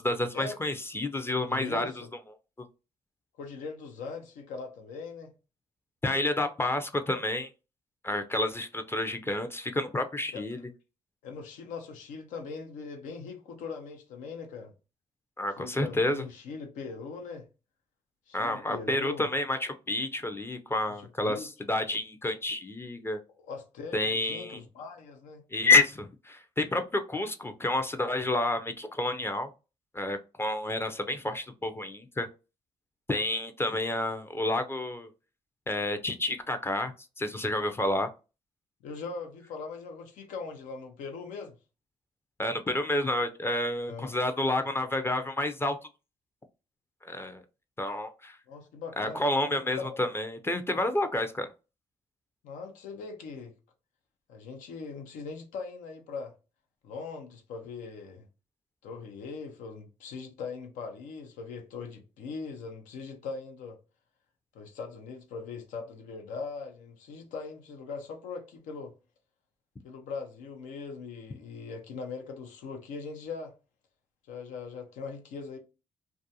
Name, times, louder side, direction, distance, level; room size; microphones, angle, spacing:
voice 1, 0.0-1.9 6.0-7.5 8.0-10.7 15.4-16.2 18.3-23.2 23.9-24.6 25.5-29.5 29.9-32.3 33.1-35.1 35.7-38.1 42.4-45.8 47.0-47.4 47.8-48.4 49.0-51.5, left 2 dB, 20° left, 0.4 m, -29 dB
voice 2, 1.5-2.1 3.4-5.3 10.3-10.4 11.2-14.7 15.6-17.5 18.3-19.3 21.2-21.5 23.4-25.4 38.8-41.6 43.9-44.1 48.5-49.2 49.8-50.0 52.4-53.6 54.3-56.3 56.8-58.3 58.8-63.8 64.5-68.9 69.8-73.5 74.3-75.6, left 4 dB, 85° left, 0.6 m, -40 dB
2.4 x 2.2 x 2.7 m
supercardioid pair, 55°, 13 cm